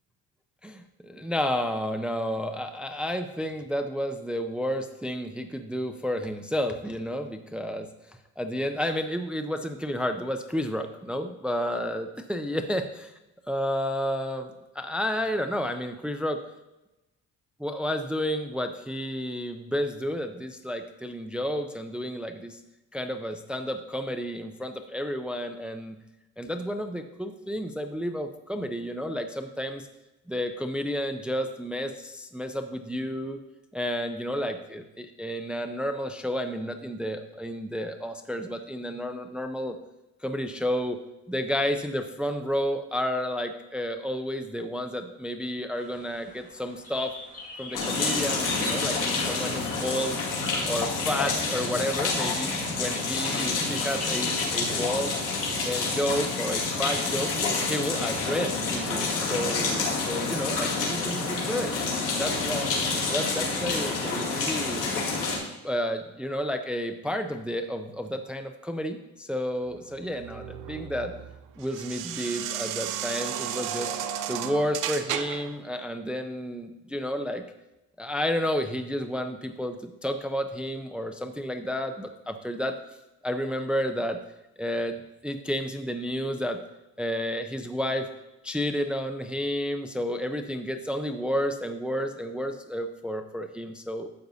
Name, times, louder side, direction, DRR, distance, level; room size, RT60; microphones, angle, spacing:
voice 1, 0.6-7.9 8.4-13.1 13.5-16.4 17.6-22.6 22.9-26.0 26.4-29.9 30.3-33.4 33.7-39.8 40.2-41.0 41.3-47.2 47.6-50.2 50.7-52.5 52.8-55.1 55.6-57.3 57.6-62.7 63.1-64.9 65.6-71.1 71.6-73.9 74.3-77.4 78.0-82.8 83.2-84.2 84.6-86.6 87.0-88.1 88.4-94.1, equal, 5° right, 7 dB, 0.4 m, -31 dB
sound 1, 45.8-54.5, left 2 dB, 25° left, 1.9 m, -41 dB
sound 2, 47.7-65.4, left 3 dB, 90° left, 2.5 m, -28 dB
sound 3, 69.7-75.6, right 10 dB, 85° right, 0.6 m, -34 dB
12.0 x 7.8 x 2.7 m, 0.98 s
cardioid pair, 150°, 31 cm